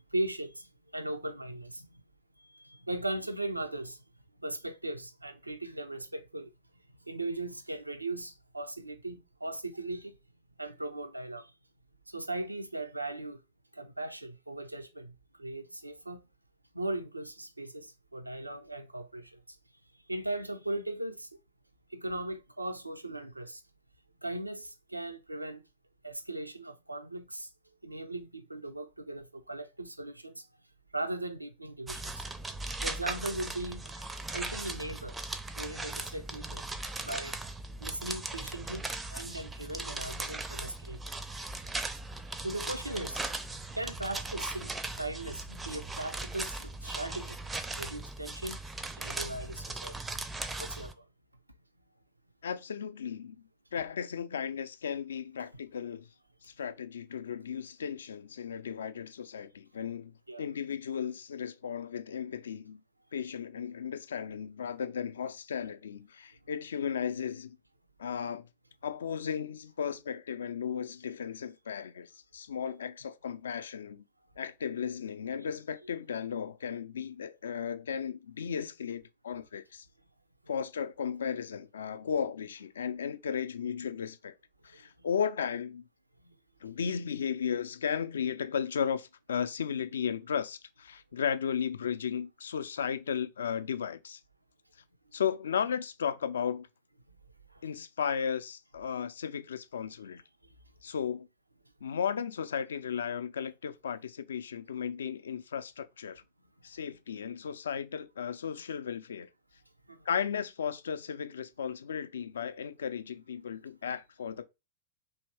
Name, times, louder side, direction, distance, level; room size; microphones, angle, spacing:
voice 1, 0.1-0.7 0.9-2.0 2.5-4.0 4.4-6.5 7.1-10.2 10.6-11.5 12.1-13.4 13.7-15.1 15.4-16.3 16.7-19.4 20.1-21.3 21.9-23.6 24.2-25.6 26.0-27.5 27.8-30.5 30.9-32.3 32.8-35.2 35.5-36.6 37.0-37.4 37.8-41.0 42.4-43.3 43.7-47.4 47.7-48.6 49.0-50.0 50.6-51.0 58.5-58.6 60.3-60.4 84.7-84.8 86.2-86.3 109.9-110.0, right 2 dB, 85° right, 0.4 m, -38 dB
sound 1, 31.9-50.9, right 2 dB, 10° right, 0.4 m, -38 dB
voice 2, 52.4-53.4 53.7-56.1 56.4-62.8 63.1-67.6 68.0-68.5 68.8-74.0 74.4-79.9 80.5-84.3 84.6-85.8 86.6-94.2 95.1-96.7 97.6-100.2 100.8-101.3 101.8-106.2 106.6-109.3 110.1-114.4, left 7 dB, 65° left, 0.3 m, -35 dB
2.7 x 2.7 x 3.2 m
figure-of-eight pair, 90°, 0 cm